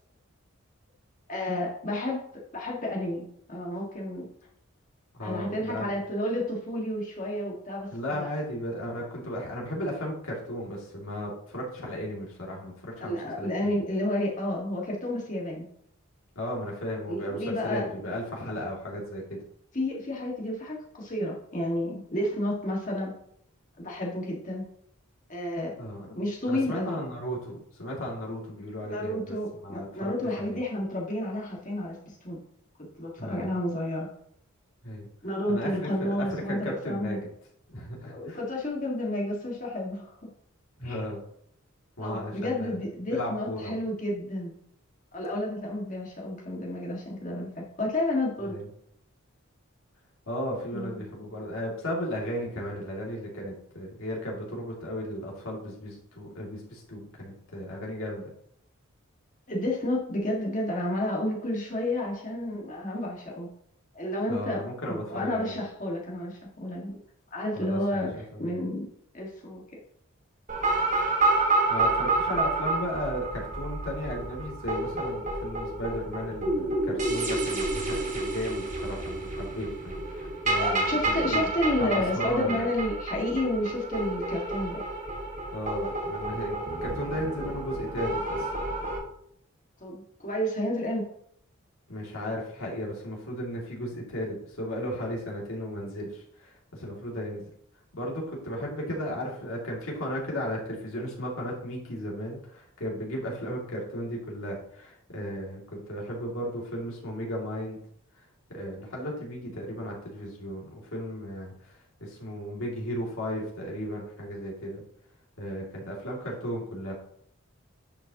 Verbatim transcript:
أه بحب بحب انمي، أه ممكن. انا اه هتضحك على لا التنول الطفولي وشويه وبتاع، بس لا لا. عادي، ب... انا كنت بح... انا بحب الافلام الكرتون، بس ما اتفرجتش على انمي بصراحه، ما اتفرجتش على لا مسلسلات الانمي انمي. اللي هو إيه، اه هو كرتون بس ياباني. اه ما انا فاهم، وبيبقى ليه مسلسلات بقى؟ بيبقى ألف حلقه او حاجات زي كده. في في حاجات كتير، في حاجات قصيره يعني ديث نوت مثلا، بحبه جدا. آه اه مش انا طويل سمعت قوي. عن ناروتو، سمعت عن ناروتو بيقولوا عليه جامد، ناروتو بس ما ناروتو اتفرجتش الحاجات دي عليه. احنا متربيين عليها حرفيا على سبيستون، كنت بتفرج عليها وانا ايوه صغيره. ايوه. انا ناروتو، اخري في القناص، اخري كان وهذا كابتن الكلام. ماجد. كنت بشوف جنب الماجد بس مش بحبه. اه اه ما بجد، شغال ديث بيلعب نوت كوره. حلو جدا. الاولاد هتلاقيهم بيعشقوا جنب الماجد عشان كده انا بحبه، وهتلاقي بنات برضه. ايوه اه في ولاد مم. بيحبوا برضه، آه بسبب الاغاني كمان، الاغاني اللي كانت هي اللي كانت بتربط قوي للاطفال، بسبيستو بسبيستو كانت آه، اغاني جامده. الديث نوت بجد بجد انا عماله اقول كل شويه عشان انا بعشقه. لو اه انت، ممكن ابقى اتفرج وانا عليه. رشحه لك، انا رشحه لك. عارف اللي خلاص هو ماشي اتفرج. من اسمه كده. ما اتفرجتش على افلام بقى كرتون تانية اجنبي، زي مثلا فيلم سبايدر مان الكرتون ده، كان كان جامد بصراحة، حبيته يعني. هو شفت شفت بي- بتاع السبايدر الاسرار. مان الحقيقي وشفت الكرتون برضه. اه لما هي- الكرتون ده ينزل منه جزء تالت لسه. طب كويس، هينزل امتى؟ مش عارف الحقيقة، بس المفروض ان في جزء تالت، بس هو بقاله حوالي سنتين وما نزلش، بس المفروض هينزل. برضه كنت بحب كده، عارف كان في قناة كده على التلفزيون اسمها قناة ميكي زمان، كانت بتجيب أفلام الكرتون دي كلها. آه كنت بحب برضه فيلم اسمه ميجا مايند، آه لحد دلوقتي بيجي تقريبا على التلفزيون، وفيلم آه اسمه بيج هيرو فايف تقريبا، حاجة زي كده. آه كانت أفلام كرتون كلها.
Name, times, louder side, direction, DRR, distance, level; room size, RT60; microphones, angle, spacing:
voice 1, 1.3-2.2 2.5-4.3 5.2-8.3 13.0-15.7 17.1-17.9 19.7-23.1 23.8-24.7 25.3-25.8 26.1-27.0 28.8-32.4 33.0-34.1 35.2-37.2 38.1-40.1 40.8-41.0 42.0-44.6 45.1-48.6 50.7-51.1 59.5-63.5 63.9-67.0 67.3-68.1 68.4-68.9 69.1-69.6 80.6-84.8 89.8-91.1, left 1 dB, 35° left, -2 dB, 1.7 m, -31 dB
voice 2, 5.1-5.9 7.9-13.8 16.4-19.4 25.8-26.2 26.5-29.4 29.6-30.1 30.4-30.6 33.2-33.6 34.8-35.1 35.5-37.2 37.7-38.4 40.8-41.2 42.0-42.8 43.1-43.8 48.5-48.7 50.2-58.3 64.3-65.6 67.5-68.6 71.7-81.5 81.8-82.7 85.5-88.5 91.9-97.5 97.9-107.8 108.5-114.8 115.4-117.0, equal, 70° left, -3 dB, 2.4 m, -35 dB
sound 1, 70.5-89.0, right 2 dB, 35° right, 1.4 m, -29 dB
10.0 x 5.4 x 2.9 m, 0.69 s
head